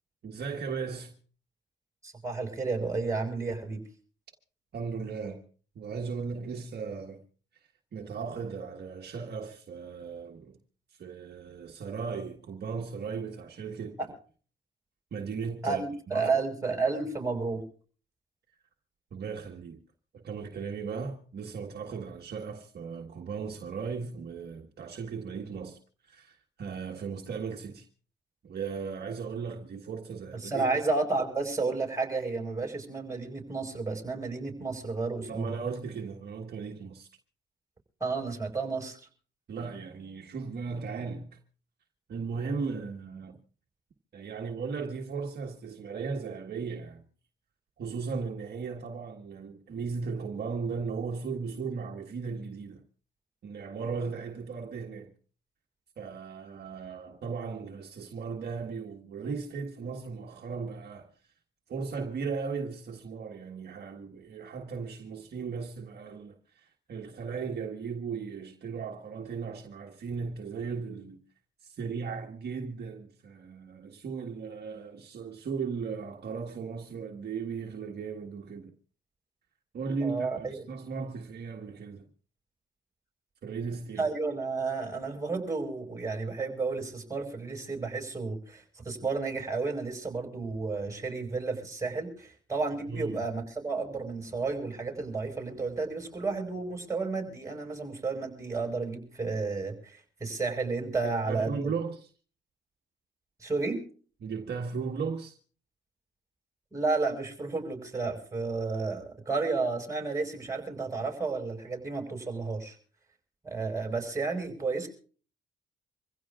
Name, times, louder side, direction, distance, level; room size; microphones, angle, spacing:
voice 1, 0.2-1.1 4.7-5.4 5.7-7.2 7.9-10.6 11.0-14.0 15.1-16.3 19.1-19.8 20.1-25.8 26.1-27.9 28.4-30.7 35.3-37.1 39.5-41.3 42.1-43.3 44.1-47.0 47.8-52.8 53.4-55.1 56.0-61.1 61.7-71.2 71.6-78.7 79.7-82.0 83.4-84.1 92.9-93.2 101.0-102.1 104.2-105.4, right 5 dB, 55° right, 1.6 m, -36 dB
voice 2, 2.0-3.8 14.0-14.1 15.6-17.6 30.4-35.5 38.0-39.0 80.0-80.6 84.0-101.6 103.4-103.8 106.7-112.8 113.4-114.9, right 4 dB, 15° right, 5.9 m, -32 dB
26.5 x 15.5 x 2.5 m
cardioid pair, 90°, 20 cm